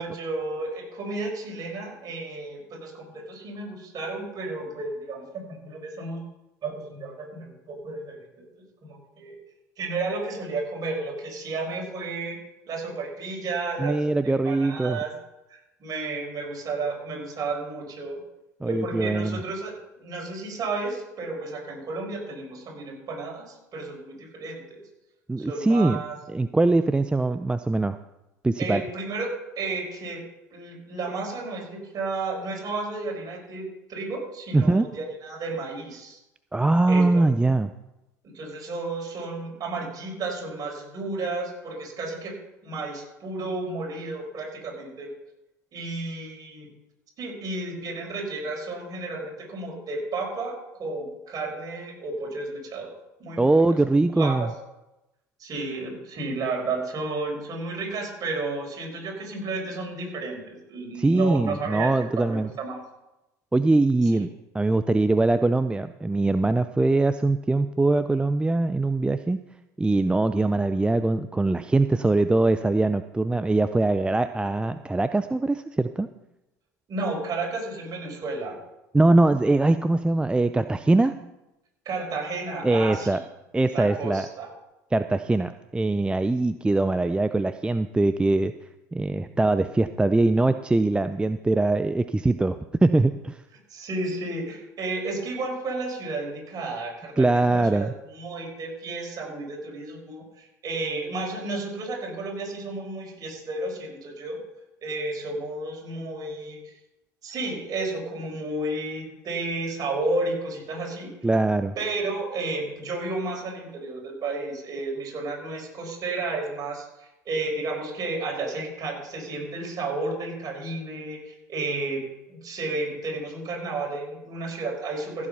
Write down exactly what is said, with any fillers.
Pues yo eh, comida chilena, eh, pues los completos sí me gustaron, pero pues digamos que acá en Colombia estamos acostumbrados a comer un poco diferente, entonces como que, que no era lo que solía comer, lo que sí amé fue la sopaipilla, las Mira qué rico. empanadas, me, me, gustara- me gustaban mucho, eh, Oye, qué porque bueno. nosotros, no sé si sabes, pero pues acá en Colombia tenemos también empanadas, pero son muy diferentes, Mm, son Sí, más ¿en cuál es la diferencia ma- más o menos principal? eh, primero, eh, que la masa no es hecha, no es a base de harina de tri- trigo, sino Ujú. de harina de maíz. Eh, Ah, la- ya. entonces eso son amarillitas, son más duras, porque es casi que maíz puro molido prácticamente. Y sí, y vienen rellenas, son generalmente como de papa con carne o pollo desmechado. Muy, muy Oh, qué ricas. O rico. habas. Sí, sí, la verdad son, son muy ricas, pero siento yo que simplemente son diferentes. No, no Sí, sabría no, decir cuál me totalmente. gusta más. Oye, y Sí. a mí me gustaría ir igual a Colombia. Eh, Mi hermana fue hace un tiempo a Colombia en un viaje y no, quedó maravillada con, con la gente, sobre todo esa vida nocturna. Ella fue a, Gra- a Caracas, me parece, ¿cierto? No, Caracas es en Venezuela. No, no, eh, ay, ¿cómo se llama? Eh, ¿Cartagena? Cartagena, ah, Esa, sí, esa la es la costa. Cartagena. Eh, ahí quedó maravillada con la gente que eh, estaba de fiesta día y noche y el ambiente era exquisito. Sí, sí. Eh, es que igual fue a la ciudad indicada. Cartagena es una ciudad Claro. muy de fiesta, muy de turismo. Eh, más, nosotros acá en Colombia sí somos muy fiesteros, siento yo. Eh, somos muy, sí, eso, como muy de sabor y cositas así. Claro. Pero eh, yo vivo más al interior del país. Eh, mi zona no es costera, es más, eh, digamos que allá se, ca- se siente el sabor del Caribe. eh, se ven, tenemos un carnaval en una ciudad ahí súper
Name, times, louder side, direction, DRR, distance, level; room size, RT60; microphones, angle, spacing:
voice 1, 0.0-6.2 6.6-8.2 8.8-9.4 9.8-12.4 12.7-15.1 15.5-18.2 18.6-24.8 25.5-26.2 28.6-29.3 29.6-30.2 30.5-36.2 36.9-37.3 38.2-42.4 42.6-45.1 45.7-46.7 47.2-52.9 53.2-53.5 54.2-54.5 55.4-62.8 64.1-64.2 76.9-78.6 81.8-83.2 83.7-84.5 93.7-104.4 104.8-106.6 107.2-111.1 111.7-122.0 122.3-125.3, right 3 dB, 40° right, 0 dB, 4.9 m, -32 dB
voice 2, 13.8-15.0 18.6-19.4 25.3-26.0 26.3-28.0 28.4-28.8 34.5-34.9 36.5-37.7 53.4-54.5 61.0-62.5 63.5-64.3 64.5-69.4 69.8-76.1 78.9-81.1 82.6-83.2 83.5-84.3 84.9-88.5 88.9-93.4 97.2-97.9 111.2-111.7, right 2 dB, 10° right, 11 dB, 0.5 m, -22 dB
15.0 x 7.4 x 5.6 m, 0.95 s
hypercardioid pair, 70°, 9 cm